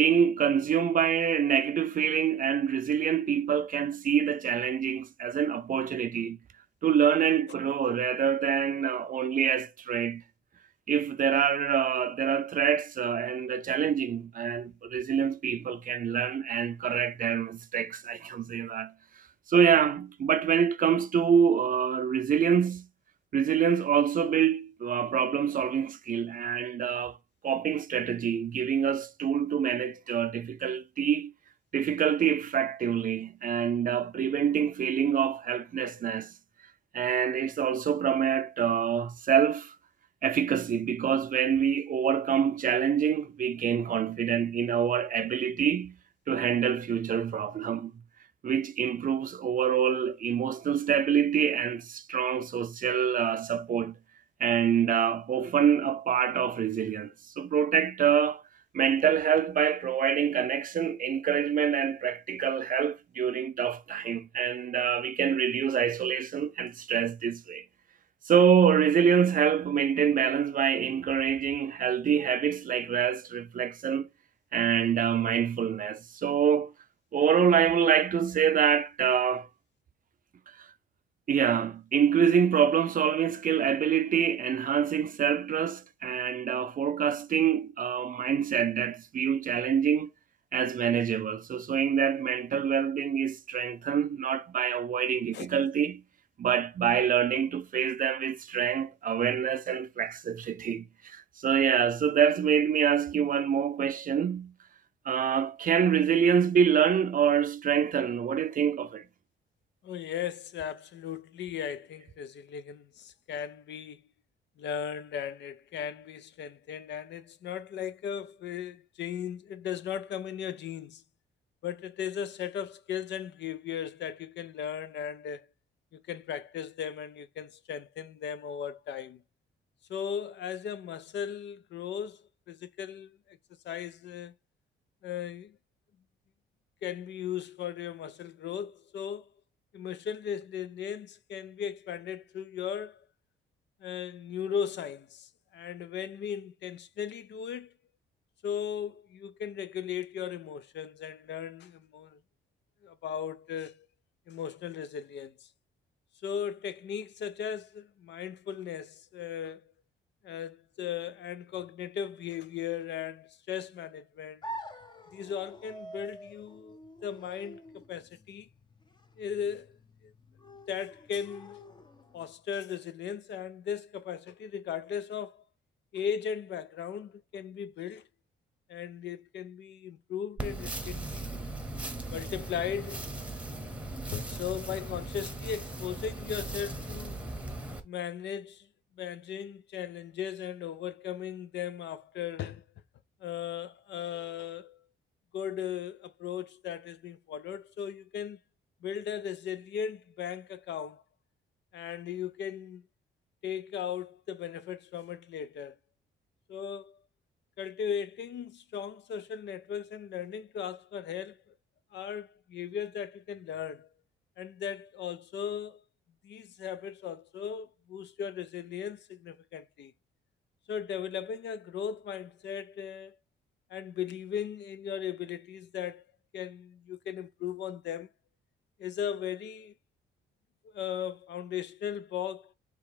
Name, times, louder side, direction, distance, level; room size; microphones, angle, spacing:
voice 1, 0.0-6.4 6.8-10.2 10.9-18.9 19.5-22.9 23.3-27.2 27.4-31.3 31.7-36.3 36.9-39.7 40.2-45.9 46.3-47.9 48.4-53.9 54.4-58.4 58.7-67.7 68.3-74.1 74.5-76.7 77.1-79.5 81.3-90.1 90.5-96.0 96.4-104.5 105.1-109.0, right 8 dB, 45° right, 0.5 m, -26 dB
voice 2, 95.3-95.6 109.8-114.0 114.6-121.0 121.6-125.5 125.9-129.2 129.9-133.4 133.6-134.3 135.0-135.6 136.8-139.3 139.7-143.0 143.8-147.7 148.4-152.2 152.8-153.9 154.3-155.5 156.2-159.6 160.2-164.4 165.1-168.5 169.2-169.8 170.0-170.1 170.7-171.6 172.1-175.4 175.9-178.1 178.7-181.4 182.1-183.1 184.1-187.2 187.8-188.7 189.0-192.6 193.2-194.8 195.3-198.4 198.8-201.0 201.7-202.8 203.4-205.8 206.5-207.0 207.6-211.4 211.9-213.9 214.4-215.8 216.2-219.9 220.7-223.1 223.7-226.0 226.3-228.1 228.8-229.7 230.7-232.5, left 8 dB, 65° left, 0.5 m, -37 dB
sound 1, 164.4-172.4, right 1 dB, 20° left, 0.7 m, -47 dB
sound 2, 180.4-187.8, right 2 dB, 5° right, 0.9 m, -38 dB
3.5 x 3.0 x 4.8 m
cardioid pair, 90°, 20 cm